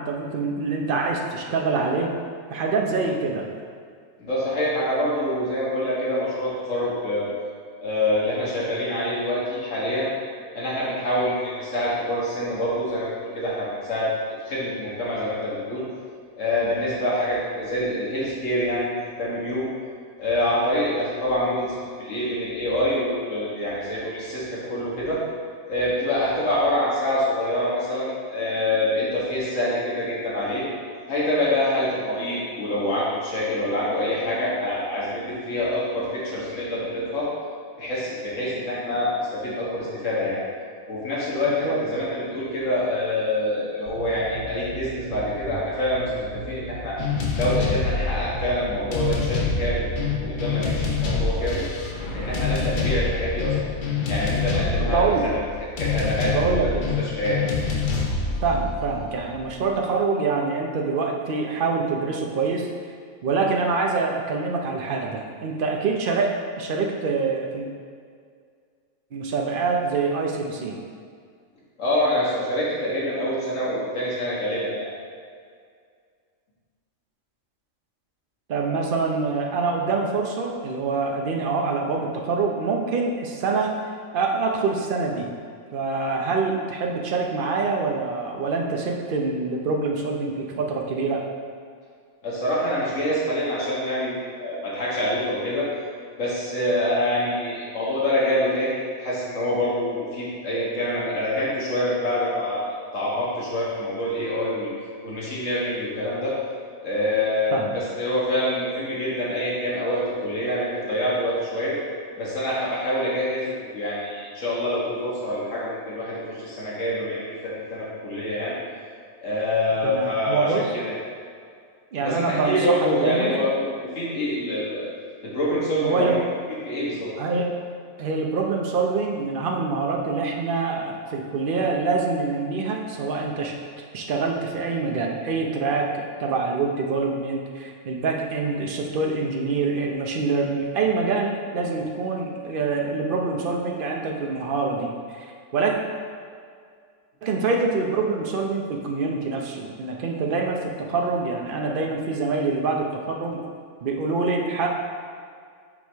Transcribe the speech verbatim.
اللي انت عايز تشتغل عليه بحاجات زي كده. ده صحيح، أنا برضه زي ما باقول لك كده مشروع التخرُّج آآ اللي إحنا شغّالين عليه دلوقتي حاليًا، إن إحنا بنحاول ن نساعد كبار السِن برضه زي ما بتقول كده، إحنا بنساعد في خدمة المجتمع زي ما أنت بتقول، آآ بالنسبة حاجات زي ال الhealth care يعني بنهتم بيهم، آآ عن طريق إحنا طبعًا models بالإيه بين الAI وال يعني زي بالsystem كُلّه كده، آآ بتبقى هتبقى عبارة عن ساعة صغيّرة مثلًا آآ بinterface سهل كده جدًا عليه، هيتابع بيها حالة المريض ولو عنده مشاكل والّا عنده أي حاجة، إحنا عايزين نضيف فيها أكبر features نقدر نضيفها، بحيث بحيث إن إحنا نستفيد أكبر استفادة يعني. وفي نفس الوقت بالضبط. إحنا زي ما أنت بتقول كده آآ إن هو يعني يبقى ليك business بعد كده، إحنا فعلًا مستهدفين إن إحنا لو قدرنا نحقق فعلًا الموضوع ده بشكل كامل وقدرنا نمشي في الموضوع كامل، إن إحنا نبدأ نبيع الحاجات دي أصلًا، يعني نبدأ نقدمها باقول لك، كخدم كخدمات باقول لك للمستشفيات. فاهمك، فاهمك، يعني مشروع التخرُّج يعني أنت دلوقتي حاول تدرسه كويس، ولكن أنا عايز أكلمك على حاجة، أنت أكيد شار شاركت في مسابقات زي الآي سي بي سي. آه، أنا ش شاركت تقريبًا أول سنة وتاني سنة غالبًا يعني. طب مثلًا أنا قدّامي فرصة اللي هو أديني أهو على أبواب التخرُّج، ممكن السنة أ أدخل السنة دي، فهل تحب تشارك معايا والّا والّا أنت سِبت الproblem solving ليك فترة كبيرة؟ الصراحة أنا مش جاهز حاليًا عشان يعني ما اضحكش عليك أو كده، بس آه، أنا يعني الموضوع ده راجع له تاني، حاسس إن هو برضه مفيد أيًا كان، أنا ركنته شوية من بعد ما تعمقت شوية في موضوع الAI وال والmachine learning والكلام ده، آآ، فاهمك. بس هو فعلًا مهم جدًا أيًا كان وقت الكلية، أنا يمكن ضيّعت وقت شوية، بس أنا ح باحاول أجهّز ويعني إن شاء الله لو في فرصة والّا حاجة ممكن الواحد يخش السنة الجاية بما إن دي تاني سنة في الكلية يعني، آآ، تمام. هو فعشان بُص، كده يعني. بس يعني أنت أنا احكِ لي كنصيحة برضه يعني تاني، هو م مفيد إيه ال ال الproblem solving هو ده ال مفيد في إيه بالضبط؟ هي هي الproblem solving من أهم المهارات اللي إحنا في الكلية لازم ننمّيها، سواء أنت اشت اشتغلت في أي مجال، أي track تبع الweb development، الback end، الsoftware engineer، الmachine learning، أي مجال لازم تكون آآ الproblem solving عندك المهارة دي. ولكن فايدة الproblem solving في الcommunity نفسه، إنك أنت دايمًا في التخرُّج، يعني أنا دايمًا في زمايلي اللي بعد التخرُّج بيقولوا لي ح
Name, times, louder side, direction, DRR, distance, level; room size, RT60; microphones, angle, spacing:
voice 1, 0.0-2.1 2.5-3.5 41.6-41.8 54.5-55.3 56.2-57.0 58.2-62.7 63.2-66.3 66.6-67.7 69.1-70.8 78.5-83.8 84.1-85.3 85.7-91.2 107.5-107.7 119.8-120.7 121.9-123.4 125.8-126.2 127.2-127.5 128.0-133.5 133.9-145.3 145.5-145.7 147.2-153.4 153.8-154.7, right 4 dB, 50° right, 1 dB, 0.8 m, -25 dB
voice 2, 4.2-7.3 7.8-10.1 10.5-14.1 14.4-15.8 16.4-18.9 19.2-19.7 20.2-25.2 25.7-30.6 31.1-37.3 37.8-40.4 40.9-47.0 47.3-51.6 52.1-53.6 54.0-55.0 55.8-56.7 57.0-57.4 71.8-74.9 92.2-95.7 96.2-102.6 102.9-104.7 105.0-106.3 106.8-111.8 112.2-118.6 119.2-120.9 122.0-124.9 125.2-126.2 126.6-127.1, left 1 dB, 65° left, -7 dB, 1.9 m, -26 dB
sound 1, 43.9-51.9, right 4 dB, 85° right, 1.3 m, -37 dB
sound 2, 47.0-59.7, left 4 dB, 45° left, 0.8 m, -26 dB
7.2 x 4.8 x 3.5 m, 2.1 s
omnidirectional pair, 1.4 m